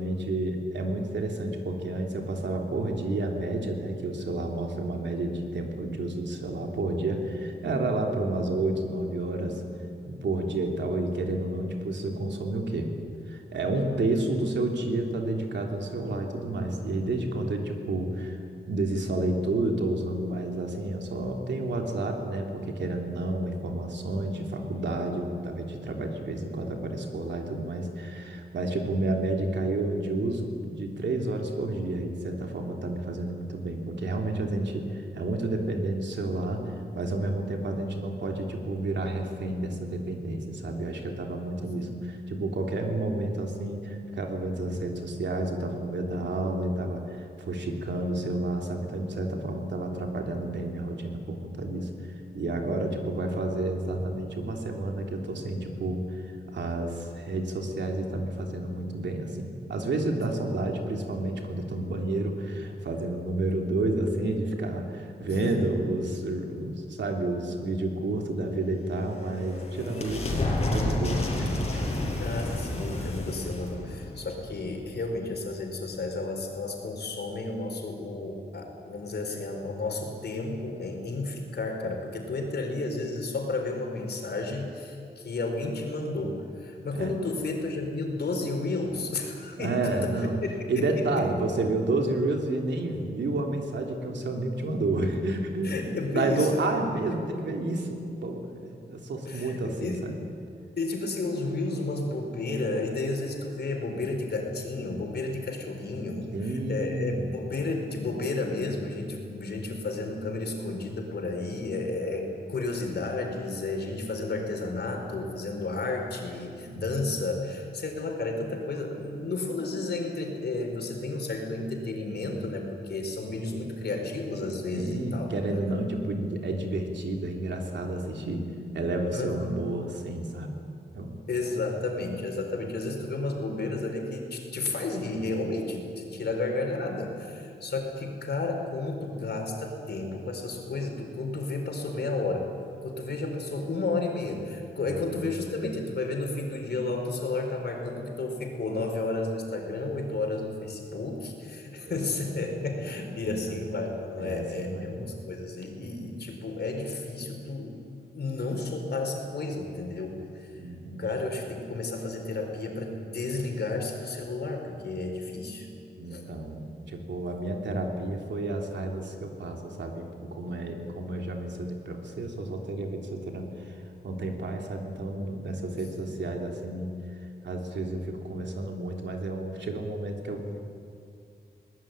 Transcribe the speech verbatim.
Realmente é muito interessante, porque antes eu passava por dia, a média, né, que o celular mostra uma média de tempo de uso do celular por dia, era lá para umas oito, nove horas por dia e tal, e querendo ou não, tipo, você consome o quê? É um terço do seu dia tá dedicado ao celular e tudo mais. E aí desde quando eu, tipo, desinstalei tudo, eu tô usando mais assim, eu só tenho o WhatsApp, né, porque querendo ou não, informações de faculdade, talvez de trabalho de vez em quando, agora escolar e tudo mais. Mas, tipo, minha média caiu de uso de três horas por dia. E, de certa forma, tá me fazendo muito bem. Porque, realmente, a gente é muito dependente do celular, mas, ao mesmo tempo, a gente não pode, tipo, virar refém dessa dependência, sabe? Eu acho que eu tava muito nisso. Tipo, qualquer momento, assim, ficava vendo as redes sociais, eu tava no meio da aula e tava fuxicando o celular, sabe? Então, de certa forma, tava atrapalhando bem minha rotina por conta disso. E agora, tipo, vai fazer exatamente uma semana que eu tô sem, tipo, as redes sociais estão me fazendo muito bem, assim. Às vezes dá saudade, principalmente quando eu tô no banheiro, fazendo o número dois, assim, de ficar vendo os, os sabe, os vídeos curtos da vida e tal, mas tirando isso, do celular. Só que, realmente, essas redes sociais, elas, elas consomem o nosso, o, a, vamos dizer assim, o nosso tempo em, em ficar, cara, porque tu entra ali, às vezes, só para ver uma mensagem que alguém te mandou. Mas quando é. tu vê, tu já viu doze Reels. É, não. E detalhe, você viu doze Reels e nem viu a mensagem que o seu amigo te mandou. Daí tu, ah, mesmo, tem que ver isso. Pô, eu sou muito assim, e, sabe? E tipo assim, uns Reels, umas bobeiras, e daí às vezes tu vê bobeira de gatinho, bobeira de cachorrinho, é, bobeira de bobeira mesmo, gente, gente fazendo câmera escondida por aí, é, curiosidades, é, gente fazendo artesanato, fazendo arte, dança, sei lá, cara, é tanta coisa. No fundo, às vezes é entre, é, você tem um certo entretenimento, né? Porque são vídeos muito criativos, às vezes, e tal. Querendo ou não, tipo, é divertido, é engraçado assistir, eleva o seu humor, assim, sabe? Então... Exatamente, exatamente. Às vezes tu vê umas bobeiras ali que te, te faz rir, realmente, te tira a gargalhada. Só que, cara, como tu gasta tempo com essas coisas, tu, quando tu vê, passou meia hora. Quando tu vê, já passou uma hora e meia. Aí quando tu vê, justamente, tu vai ver no fim do dia lá, o teu celular tá marcando que tu ficou nove horas no Instagram, oito horas no Facebook. E assim vai. É, é umas coisas aí. E, tipo, é difícil tu não soltar essa coisa, entendeu? Cara, eu acho que tem que começar a fazer terapia pra desligar-se do celular, porque é difícil. Então... Tipo, a minha terapia foi as raivas que eu passo, sabe? Como, é, como eu já mencionei pra você, eu sou solteiro e a vida solteira não tem pai, sabe? Então, nessas redes sociais, assim, às vezes eu fico conversando muito, mas eu, chega um momento que eu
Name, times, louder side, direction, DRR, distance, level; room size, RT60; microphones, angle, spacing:
voice 1, 0.0-9.6 10.0-12.9 13.3-18.4 18.7-36.6 36.9-70.5 70.7-72.0 86.9-87.1 89.6-90.3 90.7-95.8 96.1-100.2 106.3-107.3 116.6-117.0 124.7-128.5 128.7-130.5 130.9-131.2 144.8-145.2 151.9-152.0 152.3-152.8 153.2-153.6 154.2-154.9 155.7-156.1 160.6-161.0 165.6-176.9 177.4-180.6, right 2 dB, 80° right, 3 dB, 3.2 m, -30 dB
voice 2, 65.3-65.7 69.8-70.2 72.2-91.3 95.6-97.0 99.3-100.1 100.8-125.3 125.9-126.1 129.1-129.6 131.3-142.5 142.8-157.8 158.1-160.5 161.0-165.7 166.1-166.2 175.9-176.0, left 3 dB, 65° left, 2 dB, 4.4 m, -32 dB
sound 1, 68.9-75.3, left 2 dB, 35° left, 4.7 m, -31 dB
23.0 x 19.0 x 9.0 m, 2.5 s
wide cardioid pair, 145°, 18 cm